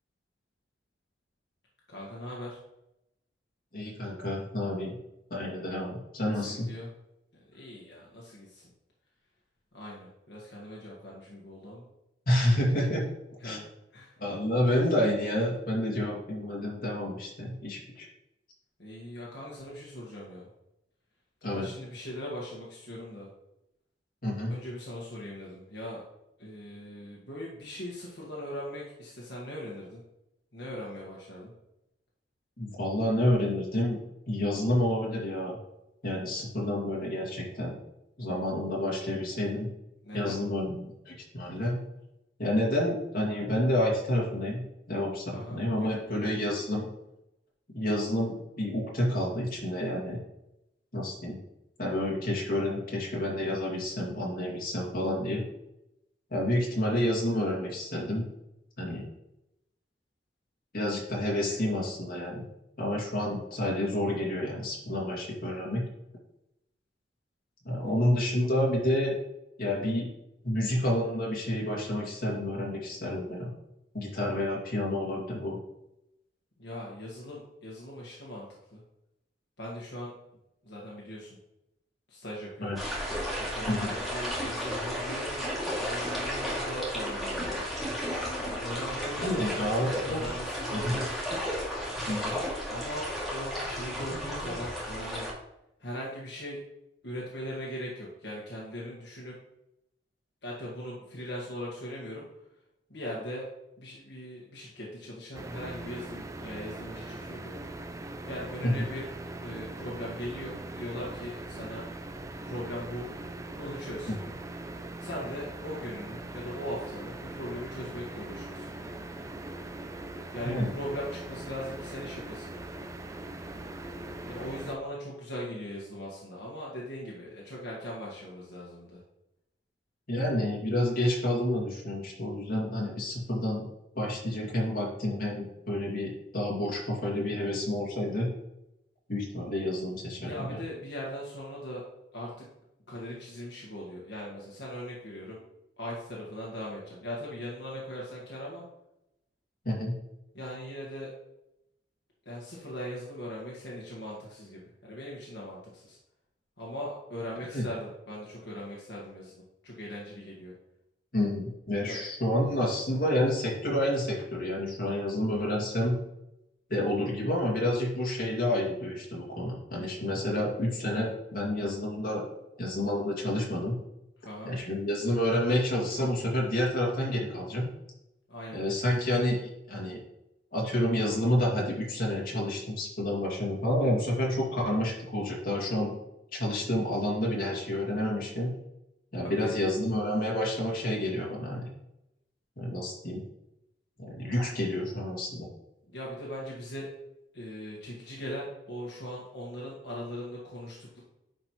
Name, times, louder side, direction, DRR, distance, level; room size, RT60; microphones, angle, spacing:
voice 1, 1.9-2.6 6.3-6.9 7.3-8.7 9.7-11.9 13.4-14.1 18.8-20.5 21.4-23.3 24.5-26.0 26.4-30.0 30.5-31.5 40.0-40.4 45.3-46.2 76.6-78.8 79.6-80.1 80.6-81.4 82.1-82.8 83.4-85.5 85.8-87.6 88.4-91.2 92.7-95.3 95.8-96.6 97.0-99.3 100.4-102.3 102.9-103.5 103.8-107.6 108.3-109.1 109.4-111.8 112.4-113.1 113.5-114.1 115.0-118.7 120.3-122.5 124.3-129.0 140.2-141.8 142.1-142.5 142.9-145.4 145.8-148.6 150.3-151.1 152.2-156.0 156.6-160.5 161.9-162.0 174.2-174.5 178.3-178.6 189.2-189.6 195.9-196.9 197.3-201.0, equal, 70° left, -4 dB, 1.7 m, -40 dB
voice 2, 3.7-5.0 5.3-6.7 12.3-13.1 13.4-13.6 14.2-18.1 21.4-21.7 24.2-24.5 32.6-35.6 36.0-37.8 38.2-39.7 40.1-41.8 42.4-46.9 47.7-50.2 50.9-51.4 51.8-55.4 56.3-58.3 58.8-59.1 60.7-62.4 62.8-65.8 67.6-69.2 69.6-70.1 70.4-73.5 73.9-75.6 82.6-82.8 83.7-83.9 89.2-90.4 90.7-91.0 92.1-92.4 108.6-108.7 114.1-114.2 120.4-120.7 130.1-133.7 134.0-138.3 139.1-140.6 149.6-149.9 157.5-157.7 161.1-166.0 166.7-172.2 172.6-173.8 174.4-177.7 178.5-180.0 180.5-185.9 186.3-188.5 189.1-191.7 192.6-193.2 194.0-195.5, left 1 dB, 55° left, -2 dB, 2.3 m, -29 dB
sound 1, 82.8-95.3, equal, ahead, 2.4 m, -33 dB
sound 2, 105.3-124.8, right 2 dB, 20° right, 0.5 m, -41 dB
9.9 x 5.4 x 3.1 m, 0.86 s
head